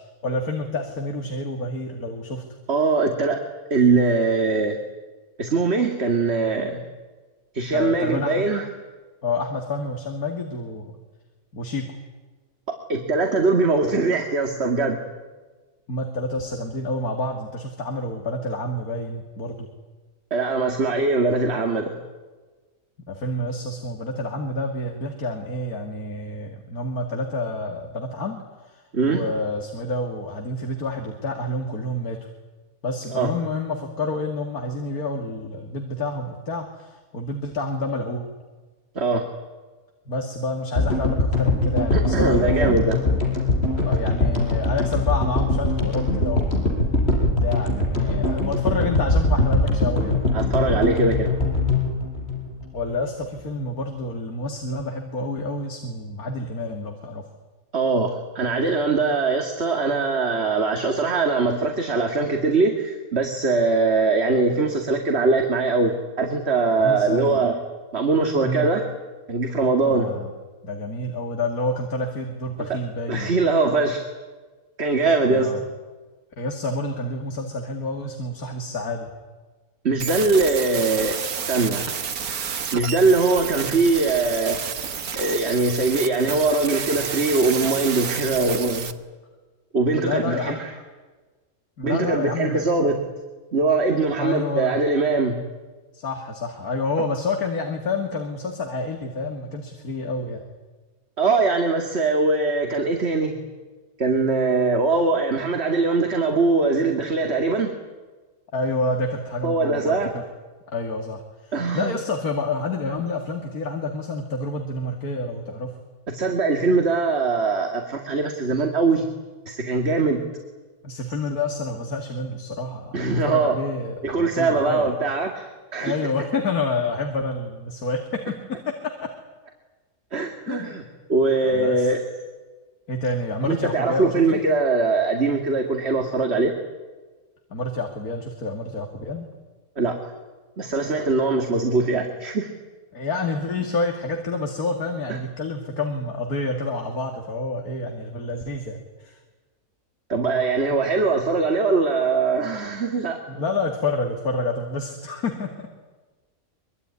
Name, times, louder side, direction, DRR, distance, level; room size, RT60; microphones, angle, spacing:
voice 1, 0.0-2.4 7.7-8.3 9.2-11.0 11.5-11.8 15.9-19.7 23.1-32.2 32.8-38.3 40.1-42.9 43.7-46.6 47.4-50.2 52.7-57.2 66.7-67.4 68.4-68.7 69.9-70.3 70.6-73.4 75.3-75.6 76.4-79.1 90.0-90.6 91.8-92.7 94.2-94.8 95.9-100.5 108.5-110.2 110.7-115.7 120.8-124.9 125.8-129.1 130.5-130.9 131.4-131.9 132.9-134.4 137.5-139.3 142.9-149.2 153.3-155.7, left 2 dB, 90° left, 4 dB, 2.8 m, -28 dB
voice 2, 2.7-3.4 3.7-4.8 5.4-6.8 7.5-8.6 12.9-15.0 20.3-22.0 28.9-29.2 33.1-33.3 39.0-39.3 41.9-43.0 50.3-51.3 57.7-67.6 67.9-68.9 69.3-70.1 72.6-72.8 73.1-74.0 74.8-75.5 79.8-81.8 82.7-84.6 85.2-88.9 89.7-90.7 91.8-93.0 93.5-95.4 101.2-103.4 104.0-107.7 109.4-110.1 111.5-112.0 116.1-119.0 119.5-120.2 122.9-123.5 124.0-125.9 130.1-130.8 131.1-132.0 133.5-136.5 139.8-140.1 140.6-142.5 150.1-153.2, right 3 dB, 45° right, 4 dB, 2.4 m, -22 dB
sound 1, 40.7-53.1, left 2 dB, 45° left, 5.8 m, -22 dB
sound 2, 80.0-88.9, right 7 dB, 80° right, 1.8 m, -30 dB
24.0 x 23.0 x 9.8 m, 1.3 s
omnidirectional pair, 1.5 m